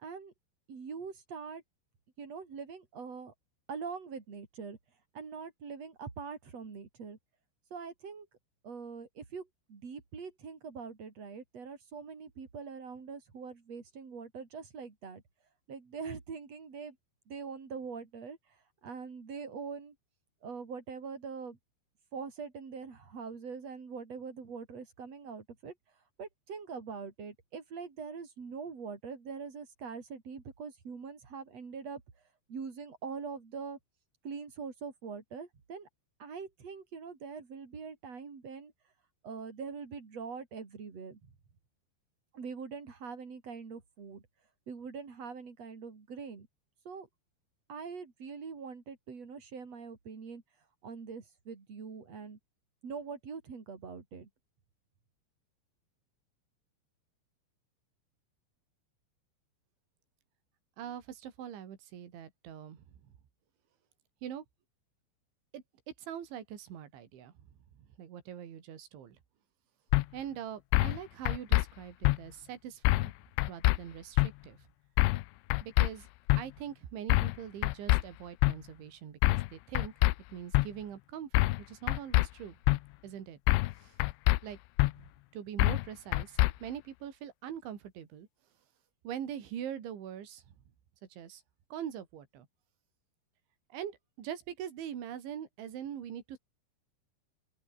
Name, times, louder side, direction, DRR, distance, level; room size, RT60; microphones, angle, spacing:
voice 1, 0.0-0.3 0.7-1.6 2.2-3.3 3.7-4.8 5.1-7.2 7.7-8.3 8.6-15.2 15.7-17.0 17.3-18.4 18.8-19.9 20.4-21.6 22.1-25.7 26.2-32.0 32.5-33.8 34.2-35.9 36.2-38.7 39.2-41.3 42.3-44.2 44.7-46.5 46.8-47.1 47.7-50.4 50.8-52.4 52.8-54.3, right 5 dB, 35° right, 4.6 m, -43 dB
voice 2, 60.8-62.8 64.2-64.4 65.5-65.6 66.0-67.3 68.0-69.2 70.1-73.1 73.5-74.6 75.6-76.1 76.4-79.9 80.3-82.6 83.0-83.4 83.8-83.9 84.4-84.6 85.0-85.1 85.3-88.3 89.1-90.4 91.1-91.4 91.7-92.5 93.7-96.4, right 9 dB, 75° right, 5.5 m, -42 dB
sound 1, 69.9-70.1 70.7-71.0 71.3-71.6 72.0-72.2 72.9-73.1 73.4-73.8 74.2-74.3 75.0-75.3 75.5-75.9 76.3-76.4 77.1-77.4 77.6-78.0 78.4-78.5 79.2-79.5 79.8-80.1 80.5-80.7 81.4-81.6 81.9-82.3 82.7-82.8 83.5-83.7 84.0-84.4 84.8-84.9 85.6-85.9 86.1-86.5, left 20 dB, 85° left, 3.2 m, -25 dB
open air
omnidirectional pair, 5.5 m